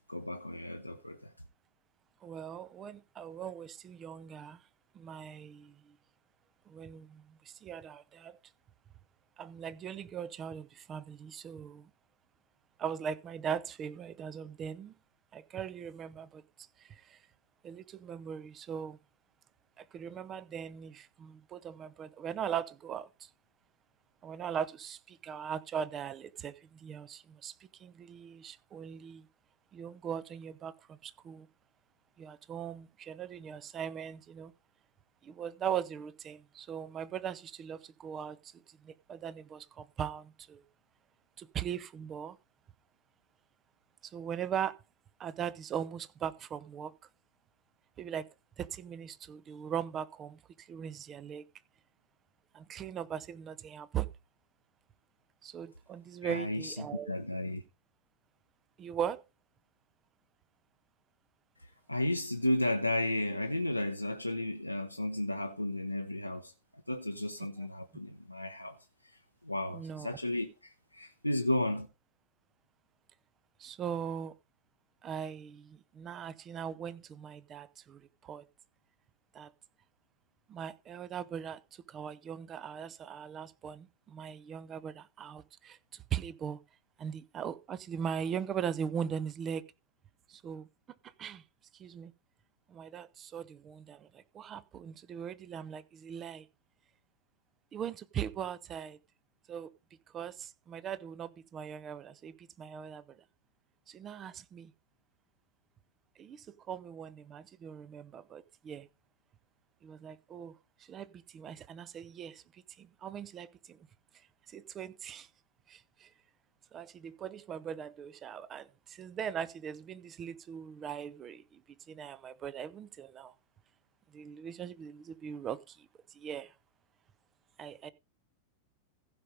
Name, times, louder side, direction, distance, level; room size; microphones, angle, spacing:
voice 1, 0.1-1.3 56.2-57.6 61.6-66.5 66.9-68.8 69.0-71.9, left 1 dB, 85° left, 0.7 m, -34 dB
voice 2, 2.2-4.6 4.9-5.9 6.7-8.4 9.4-11.9 12.8-15.0 15.3-16.4 16.8-17.2 17.6-19.0 19.8-23.3 24.2-27.5 27.8-29.3 29.7-31.5 32.2-34.5 35.2-40.6 41.4-42.4 44.0-44.8 45.2-46.9 48.0-48.3 48.6-51.5 52.5-54.1 55.4-57.1 58.8-59.2 69.7-70.1 73.6-74.3 75.0-78.4 79.3-79.5 80.5-81.6 81.9-86.6 87.0-89.6 90.3-90.7 91.2-91.4 91.7-92.1 92.7-96.5 97.7-99.0 99.5-99.7 100.1-103.2 103.9-104.7 106.2-108.9 109.8-110.5 110.9-113.8 114.5-115.3 115.7-116.1 116.7-121.6 121.9-123.3 124.1-125.9 126.1-126.5 127.6-127.9, right 8 dB, 25° right, 0.7 m, -40 dB
15.5 x 5.3 x 4.9 m
figure-of-eight pair, 90°, 0 cm